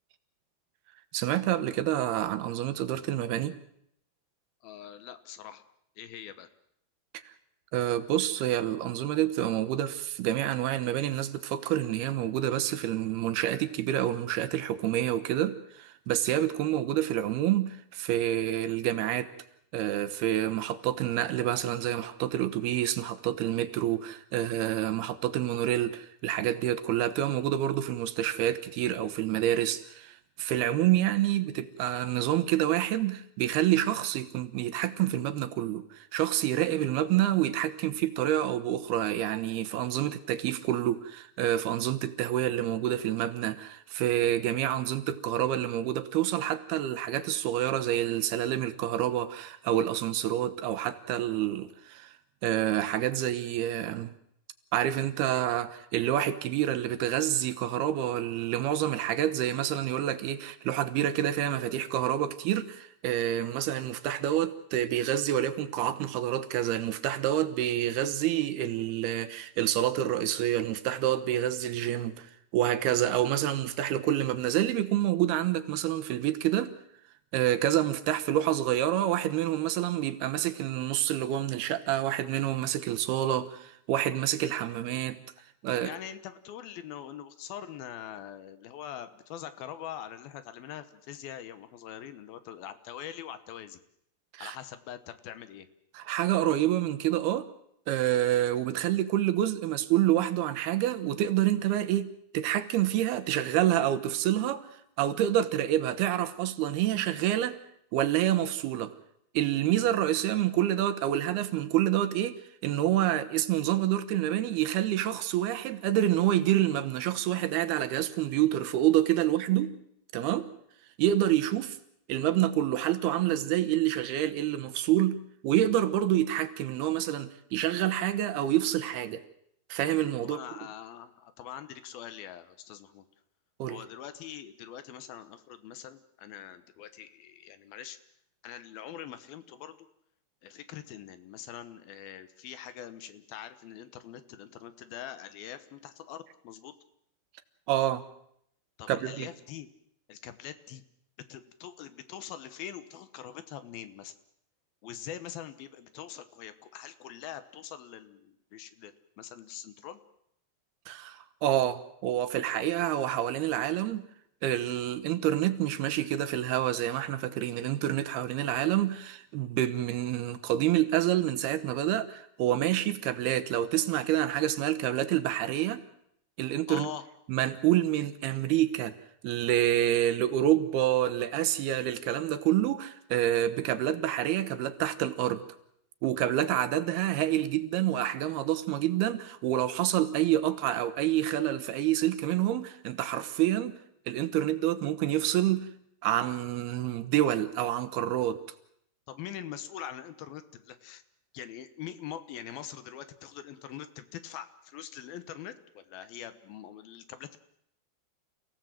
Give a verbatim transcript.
سمعت قبل كده عن أنظمة إدارة المباني؟ آه لا بصراحة، ايه هي بقى؟ أه، بص، هي الأنظمة دي بتبقى موجودة في جميع أنواع المباني. الناس بتفكر إن هي موجودة بس في المنشآت الكبيرة أو المنشآت الحكومية وكده، بس هي بتكون موجودة في العموم في الجامعات، أه، في محطات النقل مثلا زي محطات الأتوبيس، محطات المترو، أه، محطات المونوريل. الحاجات ديت كلها بتبقى موجودة برضو في المستشفيات كتير أو في المدارس. في العموم يعني بتبقى نظام كده واحد بيخلي شخص يكون يتحكم في المبنى كله، شخص يراقب المبنى ويتحكم فيه بطريقة أو بأخرى، يعني في أنظمة التكييف كله، آه، في أنظمة التهوية اللي موجودة في المبنى، في جميع أنظمة الكهرباء اللي موجودة، بتوصل حتى الحاجات الصغيرة زي السلالم الكهرباء أو الأسانسيرات أو حتى ال- آه، حاجات زي آه، عارف انت اللوح الكبيرة اللي بتغذي كهرباء لمعظم الحاجات، زي مثلا يقول لك ايه، لوحة كبيرة كده فيها مفاتيح كهرباء كتير. اه، مثلا المفتاح دوت بيغذي وليكن قاعات محاضرات كذا، المفتاح دوت بيغذي ال- الصالات الرئيسية، المفتاح دوت بيغذي الجيم، وهكذا. او مثلا مفتاح لكل مبنى زي اللي بيكون موجود عندك مثلا في البيت كده. آه، كذا مفتاح في لوحة صغيرة، واحد منهم مثلا بيبقى ماسك النص اللي جوه من الشقة، واحد منهم ماسك الصالة، واحد ماسك الحمامات. آه، يعني انت بتقول لي انه انه باختصار ان اللي هو بتوزع الكهرباء على اللي احنا اتعلمناها في الفيزياء يوم واحنا صغيرين، اللي هو على التوالي وعلى التوازي، على حسب بقى انت بتعمل ايه. حاجة قريبة من كده، اه. آه، وبتخلي كل جزء مسؤول لوحده عن حاجة، وتقدر انت بقى ايه تتحكم فيها، تشغلها او تفصلها، او تقدر تراقبها، تعرف اصلا هي شغالة ولا هي مفصولة. الميزة الرئيسية من كل دوت او الهدف من كل دوت ايه؟ ان هو اسمه نظام إدارة المباني، يخلي شخص واحد قادر ان هو يدير المبنى، شخص واحد قاعد على جهاز كمبيوتر في أوضة كده لوحده، تمام، يقدر يشوف المبنى كله حالته عاملة ازاي، ايه اللي شغال، ايه اللي مفصول، ويقدر برضو يتحكم ان هو مثلا يشغل حاجة او يفصل حاجة. فاهم طب الموضوع كله؟ انا آه، طبعا عندي لك سؤال يا استاذ محمود. هو قول. دلوقتي دلوقتي مثلا افرض مثلا انا دلوقتي، يعني معلش، انا اللي عمري ما فهمته برضو فكرة ان مثلا آه، في حاجة، مش انت عارف ان الانترنت الانترنت ده الياف من تحت الارض، مظبوط؟ اه. طب كابلات. الالياف دي، الكابلات دي بت... بتو... بتوصل لفين وبتاخد كهربتها منين مثلا؟ وازاي مثلا بيبقى بتوصل، هي ك- هل كلها بتوصل لل... لش- لل... مثلا للسنترال؟ اه، هو في الحقيقة هو حوالين العالم الانترنت مش ماشي كده في الهوا زي ما احنا فاكرين. الانترنت حوالين العالم ب- من قديم الازل، من ساعة ما بدأ هو ماشي في كابلات. لو تسمع كده عن حاجة اسمها الكابلات البحرية، الانترنت اه. منقول من امريكا ل... لاوروبا لاسيا للكلام ده كله، آه، بكابلات بحريه، كابلات تحت الارض، وكابلات عددها هائل جدا واحجامها ضخمه جدا. ولو حصل اي قطع او اي خلل في اي سلك منهم، انت حرفيا الانترنت دوت ممكن يفصل عن دول او عن قارات. طب مين المسؤول عن الانترنت اللي... يعني مي... م... يعني مصر دلوقتي بتاخد الانترنت، بتدفع فلوس للانترنت ولا هي م... الكابلات؟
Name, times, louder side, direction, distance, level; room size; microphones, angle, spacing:
voice 1, 1.1-3.6 7.3-7.4 7.7-19.3 19.7-52.1 52.4-54.1 54.7-76.8 77.3-85.2 85.6-85.9 94.3-94.5 95.9-97.5 97.9-102.1 102.3-104.6 105.0-107.6 107.9-108.9 109.3-119.7 120.1-120.5 121.0-121.8 122.1-129.2 129.7-130.4 133.6-133.8 147.7-148.0 148.9-149.3 160.9-164.0 164.4-175.8 176.4-176.9 177.3-178.9 179.2-185.4 186.0-193.8 194.1-195.7 196.0-198.4, right 12 dB, 85° right, 3.1 m, -28 dB
voice 2, 4.6-5.6 6.0-6.5 85.8-93.8 94.4-95.7 130.2-133.0 133.7-138.0 138.4-139.8 140.4-146.7 148.8-149.7 150.1-150.8 151.3-154.1 154.8-160.0 176.7-177.0 199.1-201.0 201.3-207.4, left 10 dB, 75° left, 2.9 m, -43 dB
28.5 x 16.5 x 7.7 m
omnidirectional pair, 4.5 m